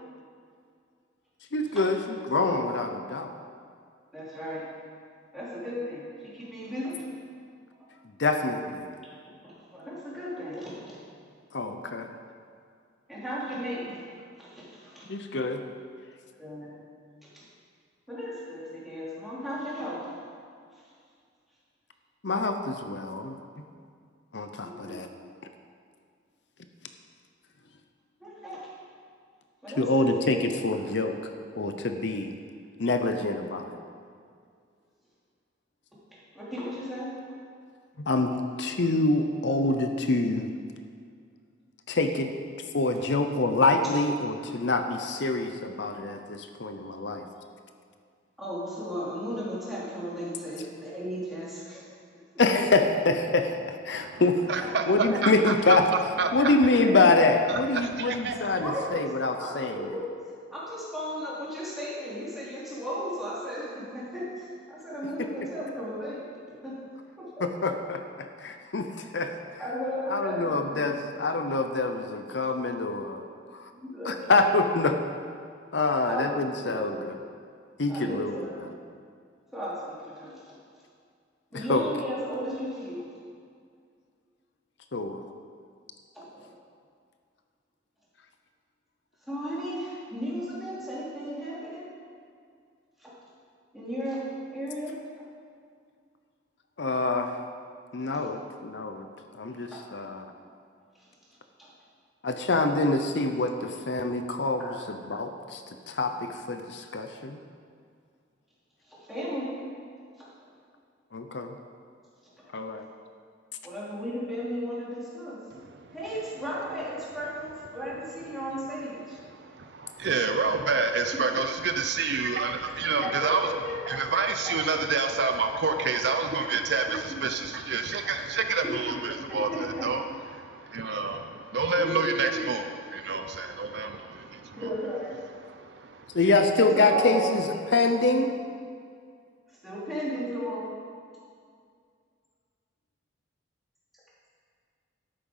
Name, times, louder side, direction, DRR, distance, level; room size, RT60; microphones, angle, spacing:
voice 1, 1.5-2.0 2.3-3.3 8.2-8.8 11.5-12.1 15.1-15.6 22.2-23.4 24.3-25.1 29.8-31.2 31.6-32.3 32.8-33.8 38.1-38.3 38.6-40.5 41.9-42.3 42.7-47.3 52.4-54.4 54.9-55.9 56.3-59.8 67.4-69.3 70.1-73.2 73.5-73.6 74.0-75.0 75.7-77.2 77.8-78.4 81.5-81.9 84.9-85.2 96.8-97.3 97.9-99.1 99.4-100.3 102.2-104.6 105.1-107.4 111.1-111.5 112.5-112.8 136.1-137.5 137.7-138.3, left 3 dB, 65° left, 6 dB, 0.7 m, -25 dB
voice 2, 4.1-4.6 5.3-7.0 9.4-10.7 13.1-14.0 14.4-15.1 16.4-16.8 17.3-17.4 18.1-20.2 24.6-25.0 28.2-28.7 29.6-30.4 36.3-37.1 48.4-51.8 52.5-52.6 56.4-56.5 56.9-57.0 58.6-58.8 59.3-60.0 60.5-66.7 67.2-67.4 69.6-70.8 73.7-74.3 76.1-77.1 77.9-78.5 79.5-80.5 81.5-83.1 86.1-86.5 89.2-91.9 93.0-93.1 93.7-94.2 94.5-95.0 99.7-99.8 101.6-101.7 108.9-109.5 110.2-110.3 113.6-115.4 115.9-119.2 123.0-123.3 126.0-126.1 128.1-128.3 128.6-128.9 129.3-129.8 131.8-132.6 134.6-135.1 136.6-137.8 139.6-140.7, equal, ahead, -9 dB, 3.7 m, -35 dB
voice 3, 54.5-55.8 56.2-56.5 57.5-58.5 115.6-115.9 119.3-123.5 123.9-130.0 130.3-134.6 135.4-136.2, right 4 dB, 60° right, 7 dB, 0.6 m, -28 dB
12.0 x 8.8 x 5.6 m, 2.2 s
head